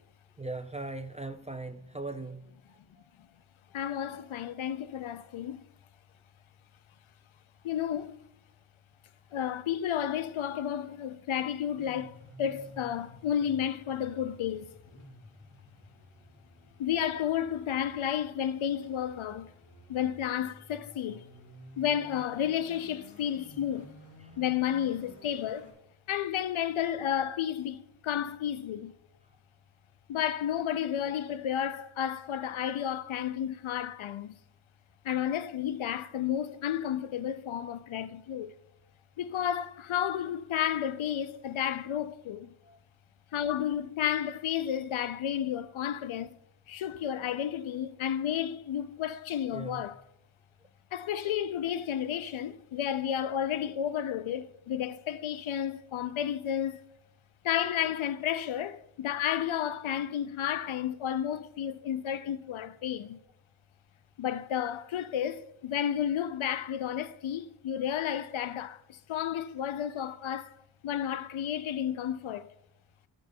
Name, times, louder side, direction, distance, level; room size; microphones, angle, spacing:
voice 1, 0.4-2.5 3.0-3.1 24.2-24.3 42.6-42.8 49.5-49.9, right 2 dB, 15° right, 0.4 m, -39 dB
voice 2, 3.7-5.7 7.6-8.2 9.3-14.7 16.8-19.5 19.9-21.3 21.8-23.9 24.4-25.7 26.1-28.9 30.1-34.3 35.0-38.5 39.2-42.5 43.3-46.3 46.7-50.0 50.9-56.8 57.4-63.2 64.2-70.6 70.8-72.5, left 10 dB, 75° left, 0.5 m, -32 dB
sound 1, 11.8-25.7, equal, 30° left, 2.1 m, -53 dB
15.0 x 5.2 x 2.2 m
cardioid pair, 55°, 49 cm